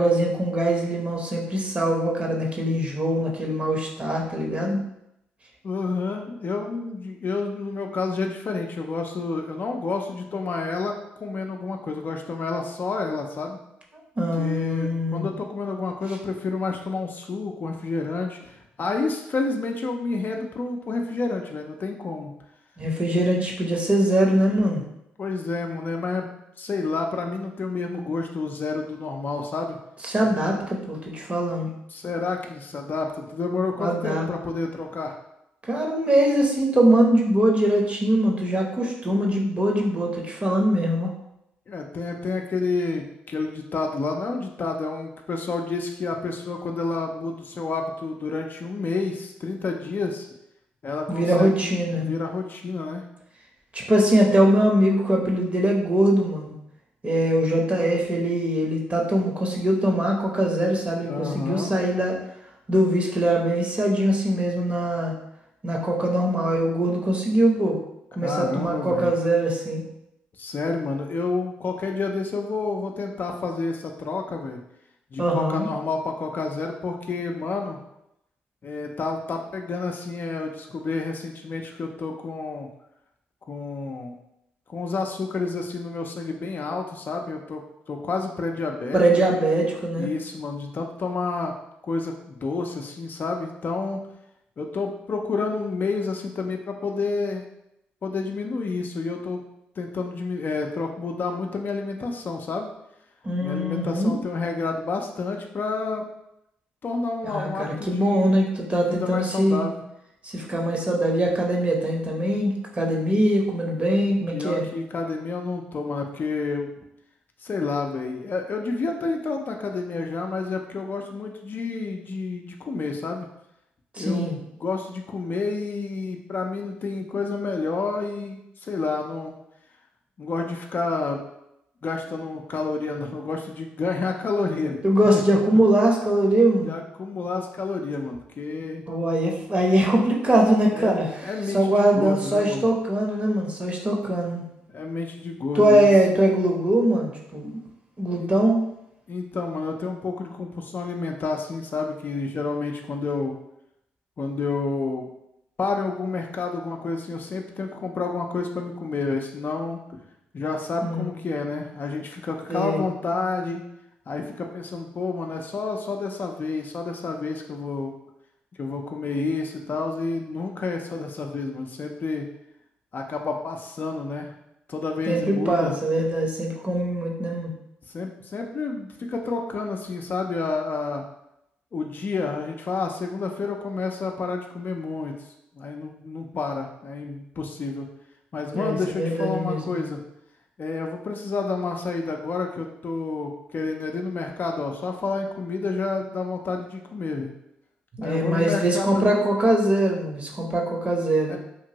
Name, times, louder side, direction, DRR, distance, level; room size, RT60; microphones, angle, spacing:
voice 1, 0.0-4.8 14.2-15.3 22.8-24.8 30.0-31.7 33.8-34.3 35.7-41.1 51.1-52.1 53.7-56.5 57.0-62.2 62.7-65.1 65.6-67.8 68.2-69.8 75.2-75.7 88.9-90.1 103.2-104.1 107.2-109.6 110.2-114.7 123.9-124.4 134.8-136.7 138.9-141.1 141.5-144.4 145.5-147.5 148.0-148.6 160.8-161.0 162.5-162.8 175.1-177.5 188.5-189.7 198.0-201.4, right 1 dB, 30° right, 0 dB, 0.9 m, -22 dB
voice 2, 5.6-13.6 14.4-22.3 25.2-29.8 31.9-35.1 41.7-50.3 50.8-53.0 61.1-61.7 68.2-69.1 70.4-74.6 75.1-77.8 78.6-82.7 83.5-84.1 84.7-89.0 90.0-91.5 91.8-94.1 94.6-97.4 98.0-99.4 99.8-102.7 103.4-106.1 106.8-108.4 108.7-109.8 114.3-116.7 117.4-123.3 124.0-129.3 130.2-131.2 131.8-134.8 135.1-135.2 136.6-138.8 140.7-142.7 144.7-145.9 148.2-148.3 149.1-153.3 154.2-155.1 155.6-160.0 160.3-163.6 164.1-167.9 168.6-172.3 172.9-174.3 174.7-175.8 177.9-181.0 181.7-185.2 185.6-187.9 188.3-190.0 190.6-197.3 198.0-199.3 201.3-201.4, left 4 dB, 45° left, 2 dB, 0.4 m, -29 dB
2.9 x 2.5 x 2.9 m, 0.82 s
supercardioid pair, 55°, 4 cm